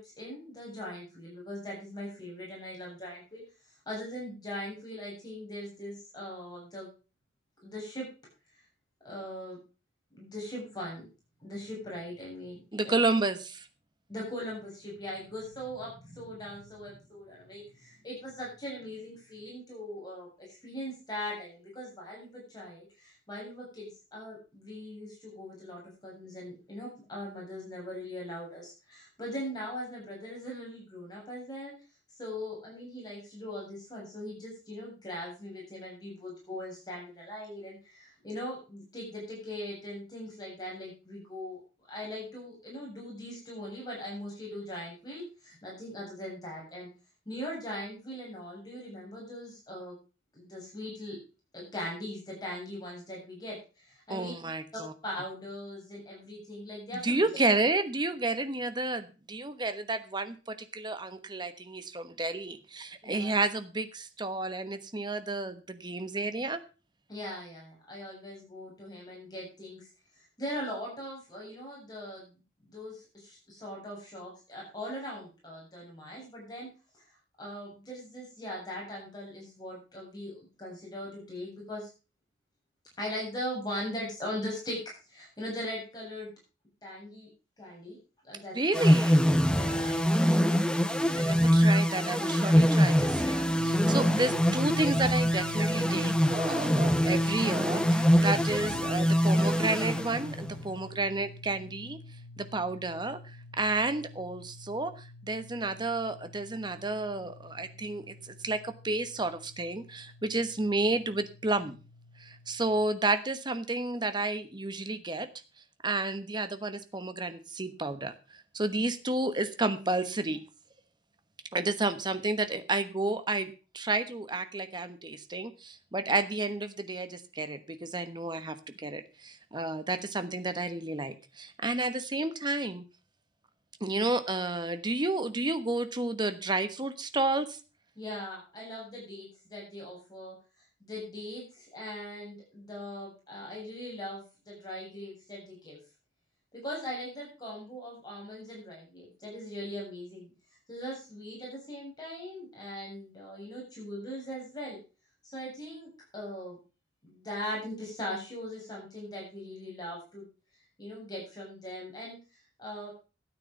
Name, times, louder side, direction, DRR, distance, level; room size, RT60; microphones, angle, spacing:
voice 1, 0.0-3.4 3.9-6.9 7.6-8.1 9.0-9.6 10.1-11.1 11.4-13.0 14.1-31.7 32.2-41.6 41.9-46.9 47.3-50.0 50.3-51.2 51.5-54.3 55.0-57.2 63.0-63.3 67.1-69.9 70.4-76.7 77.0-77.1 77.4-81.9 83.0-84.8 85.1-86.3 86.8-87.3 87.6-88.0 88.2-88.6 89.6-90.4 138.0-140.4 140.8-145.8 146.5-150.3 150.7-154.8 155.2-156.6 157.0-160.2 160.8-162.2 162.6-162.9, left 1 dB, 20° left, -3 dB, 7.3 m, -40 dB
voice 2, 12.7-13.7 54.1-54.9 56.9-66.6 88.5-89.3 91.1-102.0 102.4-111.8 112.2-115.3 115.8-120.4 121.5-132.9 133.8-137.6, right 2 dB, 25° right, 10 dB, 1.1 m, -31 dB
sound 1, 88.7-100.6, equal, 5° left, 0.8 m, -24 dB
sound 2, 93.6-112.9, left 2 dB, 85° left, 1.1 m, -47 dB
13.0 x 9.2 x 5.3 m, 0.34 s
head